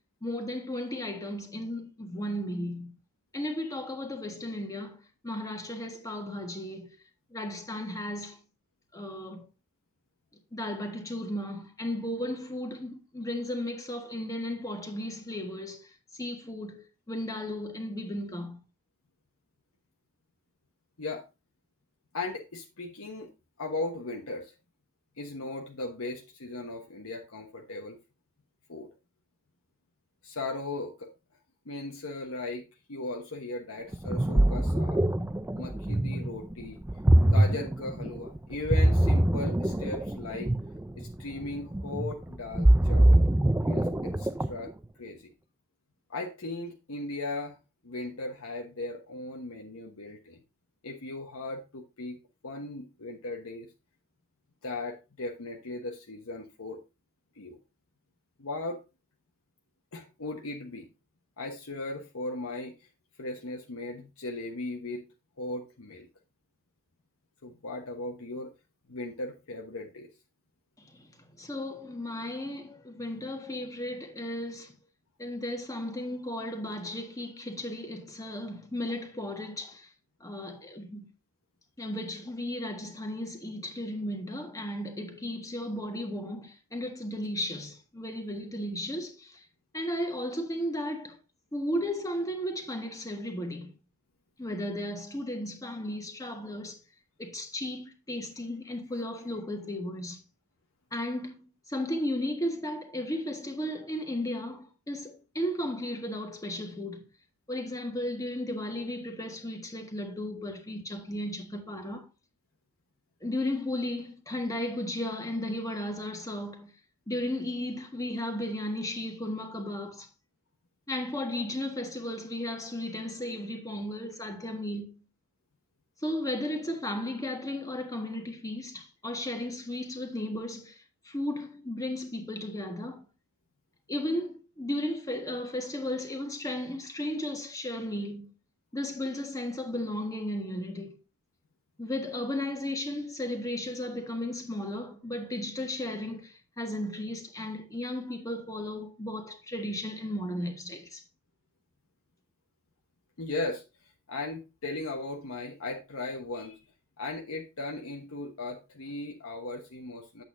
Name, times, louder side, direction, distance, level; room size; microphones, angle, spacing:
voice 1, 0.2-3.0 3.3-5.0 5.2-7.0 7.3-8.4 8.9-9.5 10.5-18.6 70.9-74.7 75.2-79.9 80.2-81.1 81.8-89.4 89.7-91.2 91.5-93.7 94.4-96.8 97.2-100.2 100.9-107.1 107.5-112.0 113.2-116.7 117.1-120.1 120.9-124.9 126.0-133.0 133.9-138.3 138.7-141.0 141.8-151.0, left 1 dB, 15° left, 1.5 m, -35 dB
voice 2, 22.1-23.3 23.6-24.5 25.2-28.0 28.7-28.9 30.2-31.1 31.6-35.1 35.5-36.8 37.2-40.5 40.9-43.2 43.7-45.3 46.1-47.6 47.8-50.4 50.8-52.2 52.4-53.7 54.6-56.8 57.4-57.6 58.4-58.8 59.9-60.9 61.4-62.7 63.2-65.0 65.4-66.1 67.4-68.5 68.9-70.1 153.2-153.6 154.1-156.6 157.0-160.2, left 2 dB, 80° left, 1.2 m, -37 dB
Ocean, 33.9-44.7, right 1 dB, 10° right, 0.4 m, -24 dB
8.9 x 8.1 x 2.6 m
head